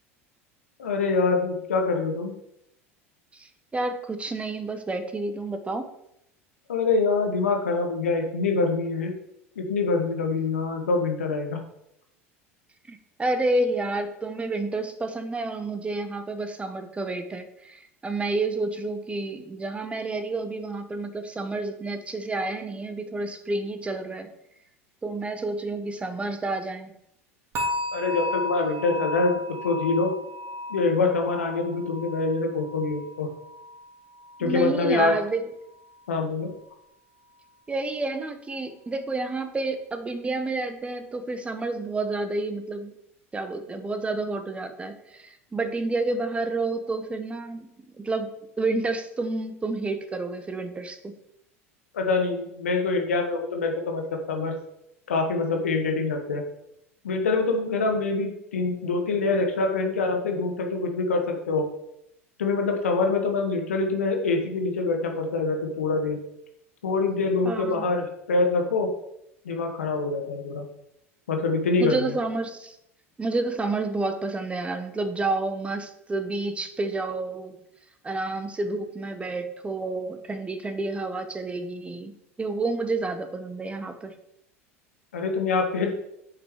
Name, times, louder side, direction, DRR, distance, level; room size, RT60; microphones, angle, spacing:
voice 1, 0.8-2.3 6.7-9.2 9.5-11.6 27.9-30.1 30.7-33.3 34.4-35.1 36.1-36.5 51.9-54.0 54.3-54.5 55.1-56.4 57.0-61.7 62.4-66.2 66.8-68.9 69.4-70.6 71.3-72.1 85.1-85.9, left 3 dB, 75° left, 3 dB, 1.6 m, -25 dB
voice 2, 3.3-5.9 12.9-24.3 25.0-26.9 34.4-35.4 37.7-42.9 43.3-47.7 48.0-48.3 48.6-51.1 67.4-67.8 71.8-72.8 73.2-77.5 78.0-84.1, right 2 dB, 15° right, 9 dB, 1.0 m, -29 dB
sound 1, 27.5-34.6 34.9-35.3 35.8-35.9, left 1 dB, 40° right, 2.4 m, -35 dB
9.2 x 5.4 x 4.9 m, 0.79 s
figure-of-eight pair, 75°, 7 cm